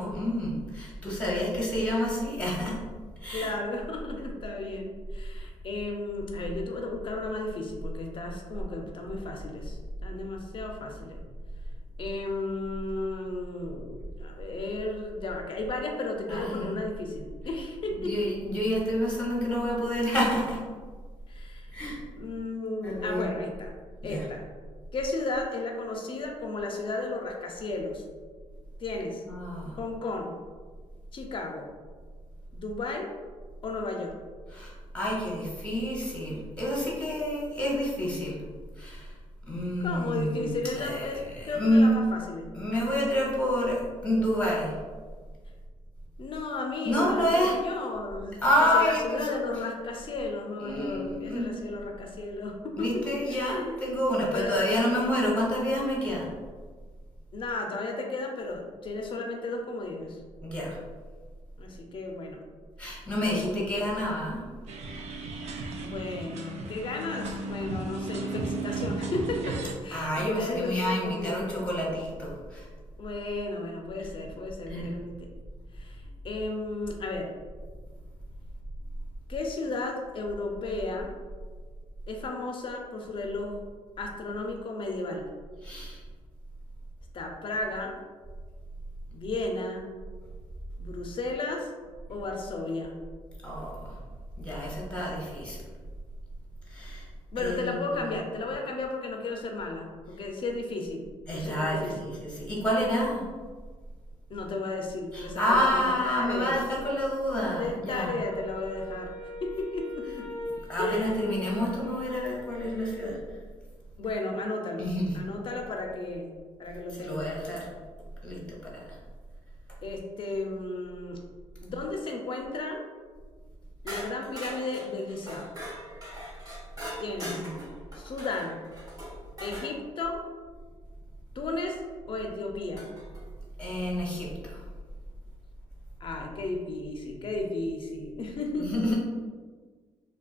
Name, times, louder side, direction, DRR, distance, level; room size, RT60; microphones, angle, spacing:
voice 1, 0.0-2.8 3.2-3.5 16.3-16.7 18.0-20.6 21.7-22.0 22.8-23.3 24.0-24.3 29.3-29.8 34.5-38.4 38.8-39.1 39.5-41.1 41.5-42.0 42.6-44.7 46.8-47.6 48.4-49.3 50.6-51.5 52.8-56.3 60.4-60.8 62.8-64.4 69.9-72.7 74.7-74.8 85.6-86.0 93.4-93.9 94.4-95.6 96.7-97.1 97.4-98.0 101.3-103.2 105.1-108.1 110.7-113.2 114.8-115.1 117.0-117.7 118.2-118.7 127.3-127.5 133.6-134.6 138.6-138.9, equal, 10° left, -5 dB, 0.9 m, -28 dB
voice 2, 3.3-11.2 12.0-18.2 21.3-21.7 22.2-23.7 24.0-24.4 24.9-28.0 28.8-29.2 29.8-30.3 31.1-31.7 32.5-33.1 33.6-34.2 39.8-42.5 46.2-48.4 48.7-53.8 54.3-54.8 57.3-60.2 61.6-62.4 63.2-63.5 65.8-71.4 73.0-75.3 75.8-77.3 79.3-81.1 82.1-83.6 84.0-85.3 87.1-88.0 89.1-89.9 90.8-91.7 92.1-93.0 97.3-101.9 104.3-106.6 107.6-109.1 109.4-110.3 110.8-111.2 114.0-114.9 115.1-116.3 116.6-117.3 119.8-121.2 121.6-122.8 123.8-125.5 127.0-127.4 127.9-128.6 129.4-130.2 131.4-131.8 132.1-132.9 136.0-138.9, left 2 dB, 45° left, 2 dB, 0.5 m, -34 dB
sound 1, 64.7-69.7, right 3 dB, 70° right, 0.4 m, -35 dB
Wind instrument woodwind instrument, 108.2-112.9, left 2 dB, 45° right, 1.3 m, -41 dB
clattering metal objects, 123.9-129.7 131.7-131.8 132.8-133.2, equal, 30° right, 0.9 m, -41 dB
2.4 x 2.2 x 2.3 m, 1.5 s
cardioid pair, 70°, 12 cm